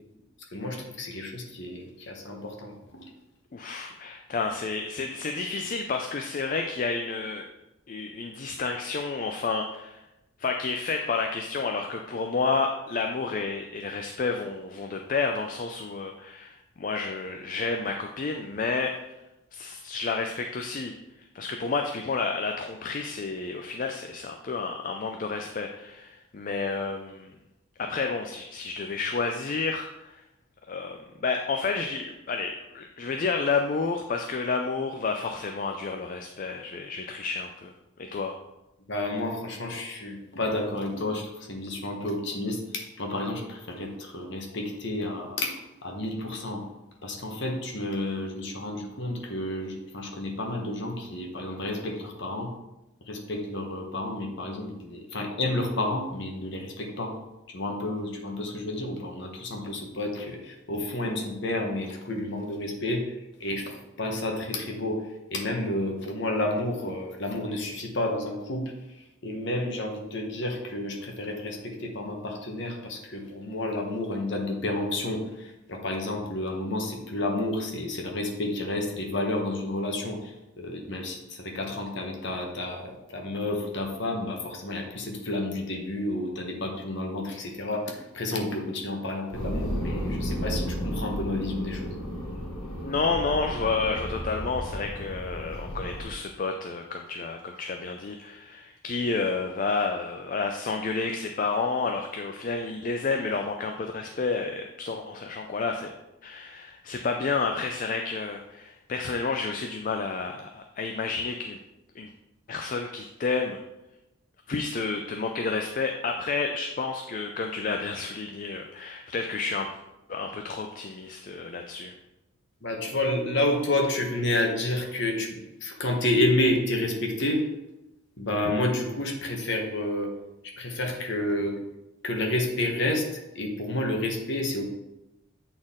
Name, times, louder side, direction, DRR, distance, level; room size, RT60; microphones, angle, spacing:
voice 1, 0.5-3.0 38.9-45.5 45.8-46.6 47.0-52.5 53.1-57.2 57.5-65.0 65.3-68.7 69.2-92.0 122.6-127.5 128.2-130.1 130.4-131.6 132.0-134.6, left 1 dB, 55° left, 2 dB, 1.2 m, -30 dB
voice 2, 3.5-7.5 7.9-10.0 10.4-19.2 19.5-21.0 21.3-27.3 27.8-30.2 30.7-37.7 38.0-38.3 92.8-105.9 106.2-111.6 112.0-112.1 112.5-113.6 114.5-119.7 120.1-121.9, left 4 dB, 40° left, 4 dB, 0.4 m, -30 dB
sound 1, 89.3-96.1, equal, 85° left, 2.0 m, -33 dB
7.8 x 4.2 x 3.7 m, 0.94 s
head